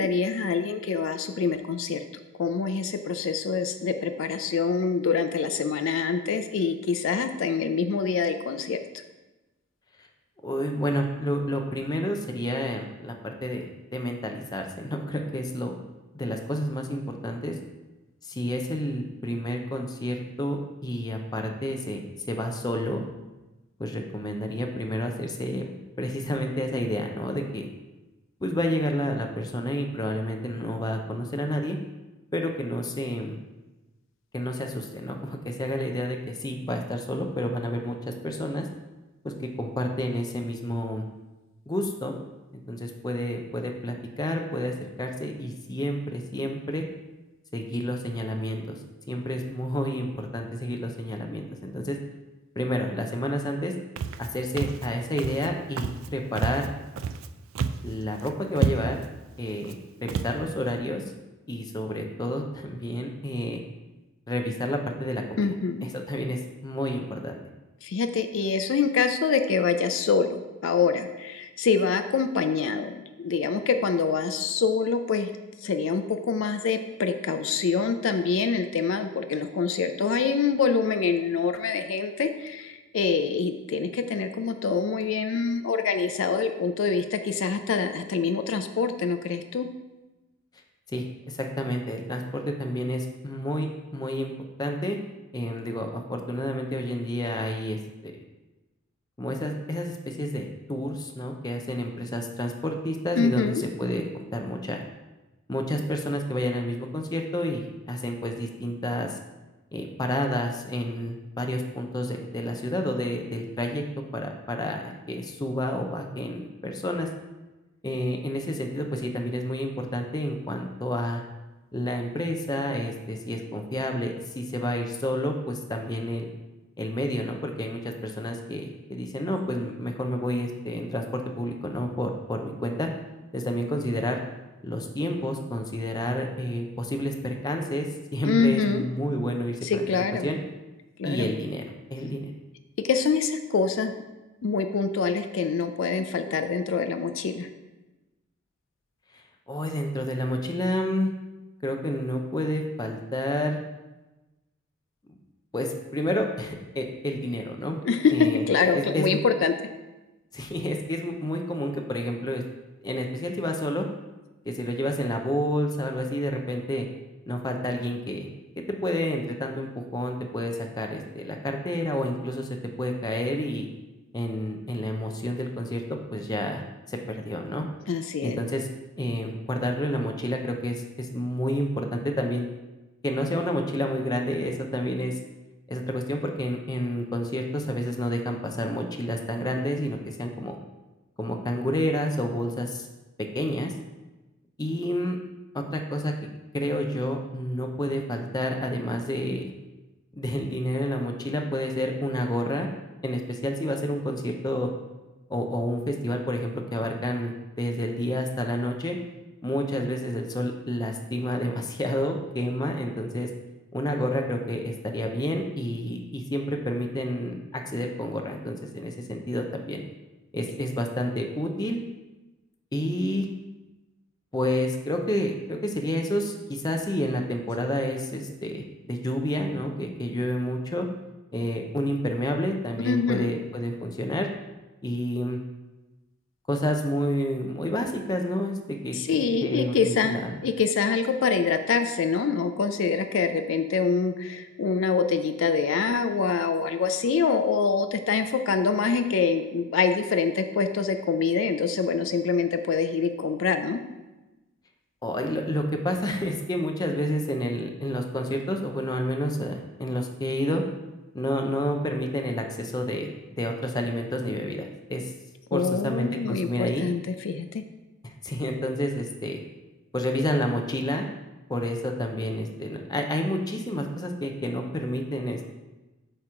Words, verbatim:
¿Darías a alguien que va a su primer concierto? ¿Cómo es ese proceso de, de preparación durante la semana antes y quizás hasta en el mismo día del concierto? Uy, bueno, lo lo primero sería em, la parte de de mentalizarse, ¿no? Creo que es lo de las cosas más importantes. Si es el primer concierto y aparte se se va solo, pues recomendaría primero hacerse precisamente esa idea, ¿no? De que, pues, va a llegar la la persona y probablemente no va a conocer a nadie, pero que no se que no se asuste, ¿no? Como que se haga la idea de que sí, va a estar solo, pero van a haber muchas personas, pues, que comparten ese mismo gusto. Entonces puede puede platicar, puede acercarse y siempre, siempre seguir los señalamientos. Siempre es muy importante seguir los señalamientos. Entonces, primero, las semanas antes, hacerse a esa idea y preparar la ropa que va a llevar, eh, revisar los horarios y sobre todo también, eh, revisar la parte de la comida. Ujú. Eso también es muy importante. Fíjate, y eso en caso de que vaya solo. Ahora, si va acompañado, digamos que cuando va solo, pues sería un poco más de precaución también el tema, porque en los conciertos hay un volumen enorme de gente eh, y tienes que tener como todo muy bien organizado desde el punto de vista quizás hasta, hasta el mismo transporte, ¿no crees tú? Sí, exactamente. El transporte también es muy, muy importante. Em, digo, afortunadamente hoy en día hay este, como esas, esas especies de tours, ¿no? Que hacen empresas transportistas y donde se Ujú. puede juntar mucha, muchas personas que vayan al mismo concierto y hacen pues distintas eh, paradas en varios puntos de, de la ciudad o de- del trayecto para, para que suba o bajen personas. Eh, en ese sentido, pues sí, también es muy importante en cuanto a la empresa, este, si es confiable, si se va a ir solo, pues también el, el medio, ¿no? Porque hay muchas personas que, que dicen, no, pues mejor me voy este, en transporte público, ¿no? Por, por mi cuenta. Entonces también considerar los tiempos, considerar eh, posibles percances, siempre es Ujú. muy bueno irse con Sí, claro, anticipación, y el claro. dinero, el dinero. ¿Y qué son esas cosas muy puntuales que no pueden faltar dentro de la mochila? Hoy dentro de la mochila, mm, creo que no puede faltar, pues, primero, e el dinero, ¿no? Eh, Claro, es cl- muy es importante. sí, es que es muy común que, por ejemplo, es en especial si vas solo, que si lo llevas en la bolsa o algo así, de repente no falta alguien que que te puede, entre tanto empujón, te puede sacar, este, la cartera o incluso se te puede caer y en en la emoción del concierto, pues, ya se perdió, ¿no? Así es. Entonces, eh, guardarlo en la mochila creo que es es muy importante también, que no sea una mochila muy grande, eso también es es otra cuestión, porque en en conciertos a veces no dejan pasar mochilas tan grandes, sino que sean como como cangureras o bolsas pequeñas. Y, mm, otra cosa que creo yo no puede faltar, además de del dinero en la mochila, puede ser una gorra, en especial si va a ser un concierto o o un festival, por ejemplo, que abarcan desde el día hasta la noche. Muchas veces el sol lastima demasiado, quema, entonces una gorra creo que estaría bien y y siempre permiten acceder con gorra. Entonces, en ese sentido también es es bastante útil y pues creo que creo que sería esos, quizás si en la temporada es, este, de lluvia, ¿no? Que que llueve mucho, eh, un impermeable también puede Ujú. puede funcionar, y mm, cosas muy muy básicas, ¿no? Este, que que Sí, que y quizás la y quizás algo para hidratarse, ¿no? ¿No consideras que de repente un una botellita de agua o algo así, o o te estás enfocando más en que hay diferentes puestos de comida y entonces, bueno, simplemente puedes ir y comprar, ¿no? Ay, lo lo que pasa es que muchas veces en el en los conciertos, o bueno, al menos, eh, en los que he ido, no no permiten el acceso de de otros alimentos ni bebidas. Es Oh, forzosamente muy consumir importante, ahí. fíjate. Sí, entonces, este, pues revisan la mochila, por eso también, este, no hay hay muchísimas cosas que que no permiten, este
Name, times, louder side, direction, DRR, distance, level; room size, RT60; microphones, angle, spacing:
voice 1, 0.0-2.0 2.4-8.8 65.4-65.9 67.8-75.3 75.6-89.7 103.2-103.6 138.3-138.8 139.6-140.3 141.0-141.3 142.9-143.9 144.4-147.5 157.8-159.5 177.9-178.4 232.8-233.3 238.9-240.2 240.4-253.8 265.5-267.6, left 5 dB, 70° left, 9 dB, 0.4 m, -25 dB
voice 2, 10.4-15.8 16.1-17.5 18.2-23.0 23.8-25.7 26.0-27.7 28.4-31.8 32.3-33.4 34.3-38.0 38.2-38.6 39.2-41.0 41.7-42.1 42.7-46.8 47.5-48.8 49.1-52.0 52.6-53.7 54.2-56.7 57.8-59.0 59.4-59.8 60.0-61.0 61.5-63.6 64.3-65.5 65.8-67.4 90.9-94.3 94.6-95.0 95.3-98.2 99.2-104.9 105.5-109.1 109.7-113.8 114.1-117.1 117.8-121.2 121.7-126.3 126.8-132.9 133.3-134.2 134.6-137.9 138.1-140.4 141.0-141.6 141.9-142.3 149.5-151.1 151.6-153.6 155.5-157.8 158.1-159.2 160.3-162.4 162.8-163.9 164.5-166.9 167.3-168.3 168.6-172.5 172.8-173.7 174.1-176.6 176.9-177.7 178.2-178.7 179.0-182.5 183.0-185.1 185.7-190.6 191.2-192.9 193.3-193.7 194.6-195.2 195.5-196.1 196.5-199.5 200.1-202.7 203.0-204.7 205.3-209.0 209.4-213.3 213.7-219.8 220.3-221.8 222.7-223.3 224.3-230.8 231.3-234.3 234.8-235.4 236.5-240.4 255.0-260.6 261.1-263.1 263.4-265.0 265.5-266.8 268.0-269.4 269.9-271.1 271.5-275.4, equal, 20° left, 3 dB, 0.5 m, -29 dB
Walk footsteps, 54.0-54.3 54.6-54.9 55.2-55.5 55.8-56.1 56.4-57.3 57.5-57.9 58.2-58.3 58.5-59.1 59.6-59.8 60.1-60.3, right 5 dB, 80° right, 0.3 m, -29 dB
7.7 x 3.0 x 4.8 m, 1.1 s
head